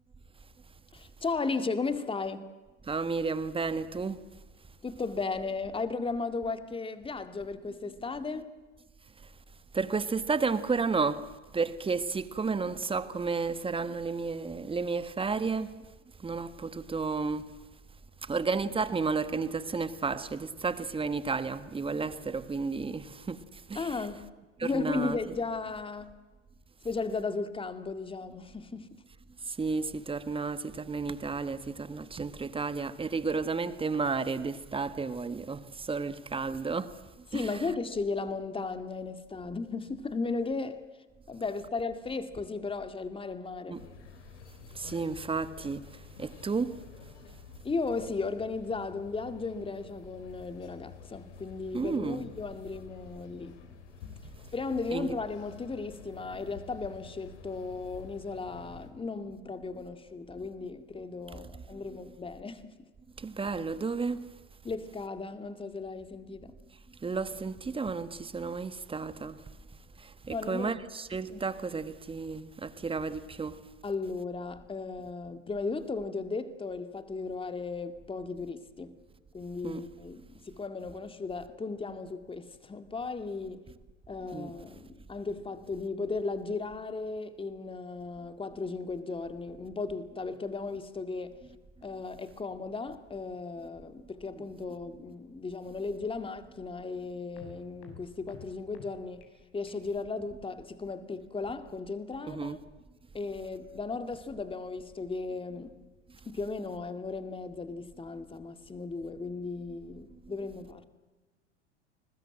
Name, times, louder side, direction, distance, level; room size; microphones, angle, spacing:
voice 1, 0.9-2.5 4.8-8.5 23.7-24.2 24.6-26.1 26.8-28.9 37.3-40.8 41.3-43.8 47.6-53.6 54.5-62.9 64.6-66.5 70.3-70.7 71.3-71.4 73.8-78.9 79.3-83.6 84.1-91.4 91.8-99.3 99.5-102.6 103.1-105.7 106.3-110.9, left 4 dB, 15° left, 2.1 m, -36 dB
voice 2, 2.9-4.2 9.7-11.2 11.5-15.7 16.2-17.4 18.3-23.4 23.7-23.9 24.6-25.2 29.6-35.6 35.9-36.9 37.3-37.5 43.7-43.8 44.8-45.8 46.2-46.8 51.7-52.3 54.9-55.1 63.2-64.2 67.0-69.3 70.3-73.5 79.6-79.8 84.3-84.5 94.3-94.4 102.3-102.6, right 4 dB, 15° right, 1.5 m, -32 dB
sound 1, 43.7-58.9, left 6 dB, 70° left, 3.6 m, -50 dB
sound 2, 91.8-91.9 92.3-92.4 92.7-93.0 93.2-93.3 93.7-93.8 94.1-94.2 94.6-94.7 95.1-95.2 95.5-95.6 96.0-96.1 96.4-96.6 96.9-97.0 97.4-98.9 99.2-99.3 99.7-99.8, left 6 dB, 50° left, 7.3 m, -52 dB
30.0 x 20.5 x 7.7 m
hypercardioid pair, 90°, 36 cm